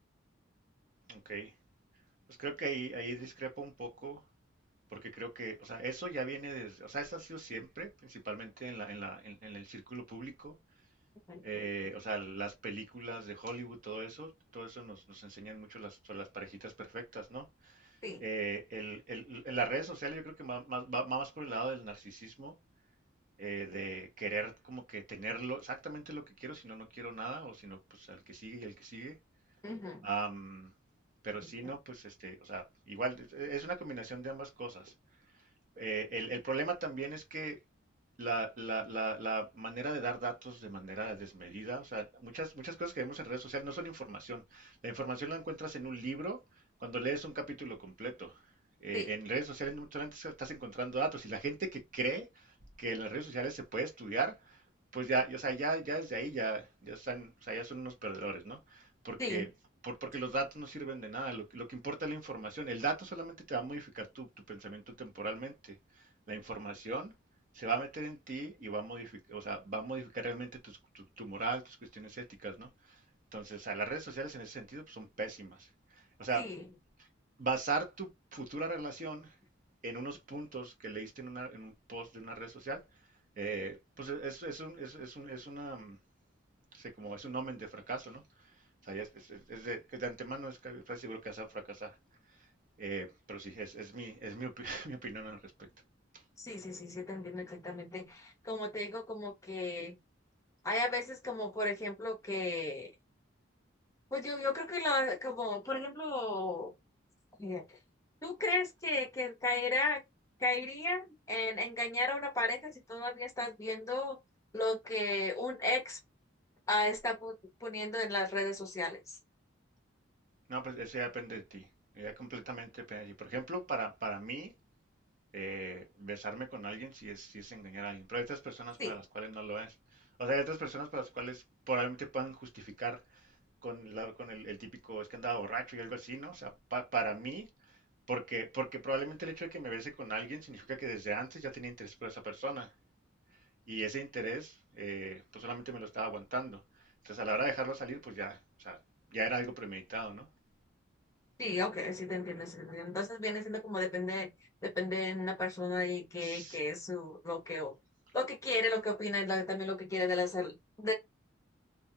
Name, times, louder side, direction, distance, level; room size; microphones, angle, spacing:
voice 1, 1.1-1.5 2.4-4.2 4.9-10.5 11.4-17.9 18.2-22.6 23.4-29.2 30.0-30.7 31.2-34.9 35.8-37.6 38.2-46.4 46.8-48.4 48.8-54.6 54.9-59.5 59.8-67.1 67.5-73.0 73.3-76.5 77.4-79.3 79.8-82.8 83.4-86.0 86.7-88.2 88.8-92.0 92.8-95.7 120.5-121.7 121.9-124.5 125.3-133.3 133.6-137.8 138.1-142.7 143.7-146.6 147.0-148.8 149.1-150.3 156.2-156.6, right 3 dB, 45° right, 0.7 m, -39 dB
voice 2, 29.6-30.0 31.6-31.7 48.9-49.1 59.2-59.5 76.4-76.6 96.4-100.0 100.6-102.9 104.1-106.7 107.4-107.7 108.2-110.0 110.4-114.2 114.5-116.0 116.7-117.3 117.6-119.2 128.8-129.0 151.4-154.3 154.6-157.7 158.1-160.9, left 2 dB, 15° left, 0.7 m, -35 dB
2.3 x 2.3 x 2.7 m
head